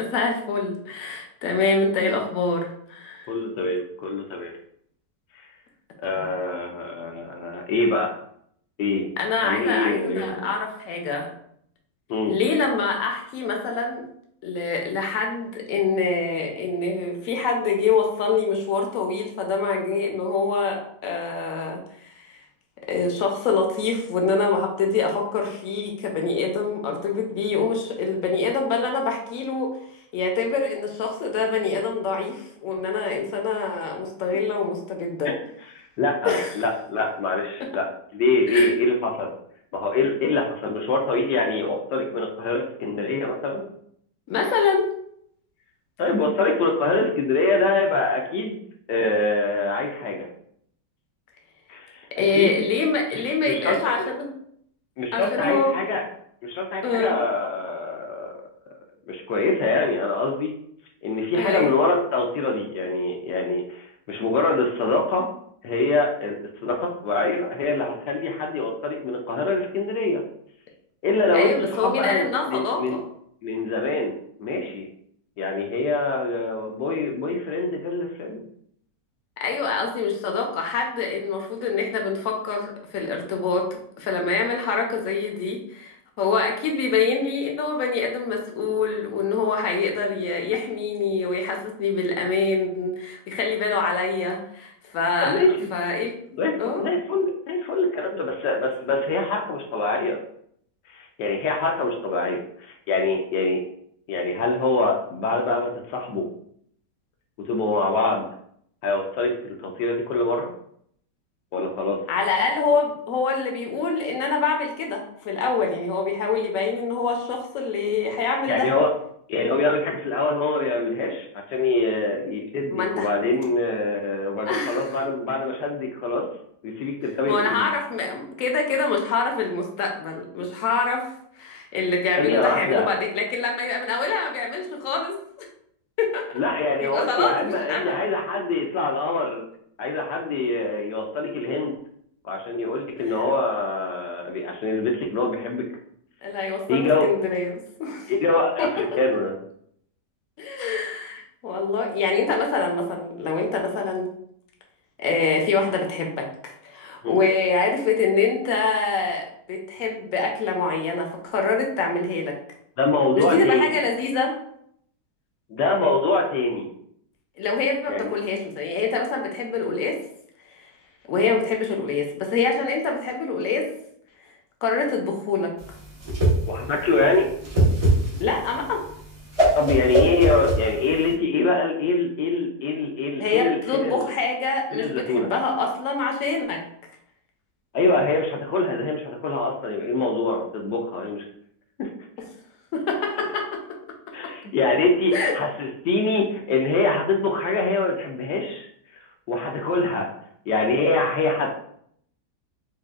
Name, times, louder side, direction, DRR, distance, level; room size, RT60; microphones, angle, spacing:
voice 1, 0.0-3.3 6.2-6.3 9.2-11.3 12.3-14.0 14.4-22.4 22.9-29.7 30.1-35.3 36.2-36.5 38.5-38.7 44.3-44.9 52.2-54.3 55.1-55.8 56.8-57.2 61.4-61.8 71.3-73.0 79.4-95.4 95.7-96.1 96.6-96.9 112.1-118.7 122.7-123.1 124.5-124.9 127.3-135.5 136.0-136.2 136.8-138.0 143.1-143.2 146.2-147.5 147.8-148.1 148.6-148.7 150.4-154.1 155.0-162.4 163.2-164.4 167.4-170.0 171.1-173.7 174.6-175.5 178.2-178.8 183.2-186.6 192.7-193.4 195.1-195.3, left 5 dB, 65° left, 2 dB, 0.9 m, -25 dB
voice 2, 3.3-4.6 6.0-8.1 8.8-9.1 9.4-10.5 12.1-12.4 35.2-35.4 36.0-37.9 38.1-39.3 39.7-43.6 46.0-48.6 48.9-50.3 51.7-52.0 52.3-52.6 53.1-54.1 55.0-56.0 56.4-58.3 59.1-60.5 61.0-65.3 65.6-66.4 66.6-70.2 71.0-73.0 73.4-74.1 74.4-74.9 75.4-78.4 95.2-95.7 96.3-96.5 96.8-100.2 100.9-103.6 104.1-106.3 107.5-108.2 108.8-110.5 111.5-112.0 118.5-118.9 119.3-126.3 126.6-127.7 132.2-132.9 136.3-139.4 139.8-141.7 142.2-145.7 146.7-147.1 148.1-149.4 157.0-157.3 162.8-163.8 165.5-166.7 167.9-168.1 176.5-177.3 179.5-184.1 184.7-185.3 187.7-191.2 191.8-191.9 193.2-193.3 194.1-198.7 199.3-200.1 200.5-201.5, left 3 dB, 85° left, 2 dB, 1.2 m, -24 dB
Whoosh swoosh swish, 175.6-181.1, right 1 dB, 30° right, 0.6 m, -22 dB
4.8 x 2.3 x 2.3 m, 0.66 s
omnidirectional pair, 1.8 m